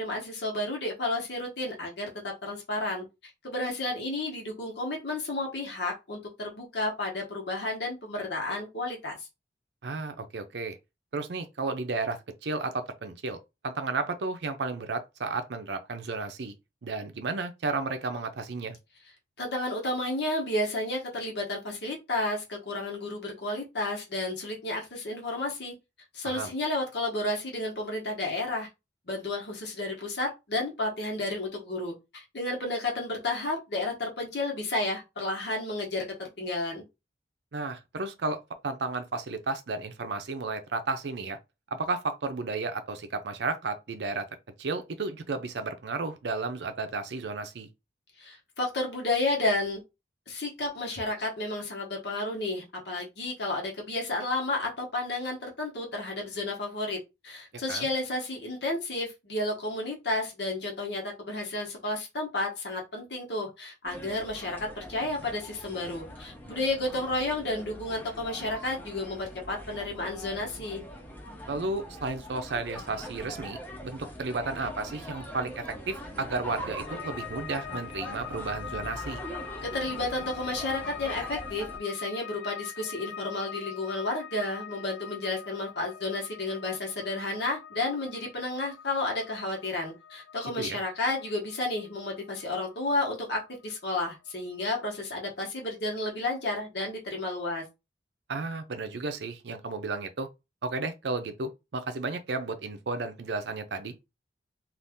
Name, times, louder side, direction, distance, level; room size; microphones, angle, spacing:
voice 1, 0.0-3.1 3.4-9.3 19.4-25.7 26.1-28.7 29.1-31.9 32.3-36.8 48.2-49.8 50.3-57.0 57.2-70.8 79.6-97.6, left 2 dB, 65° left, 1.1 m, -32 dB
voice 2, 9.8-10.8 11.1-13.4 13.6-16.5 16.8-18.8 26.2-26.5 37.5-41.4 41.7-44.3 44.6-47.7 57.7-57.9 71.5-79.2 90.6-90.8 98.3-100.3 100.6-103.9, right 3 dB, 65° right, 0.5 m, -33 dB
sound 1, 63.8-81.8, equal, 10° left, 0.7 m, -42 dB
sound 2, 76.9-94.0 94.3-95.0, left 7 dB, 90° left, 0.5 m, -44 dB
2.6 x 2.4 x 3.5 m
head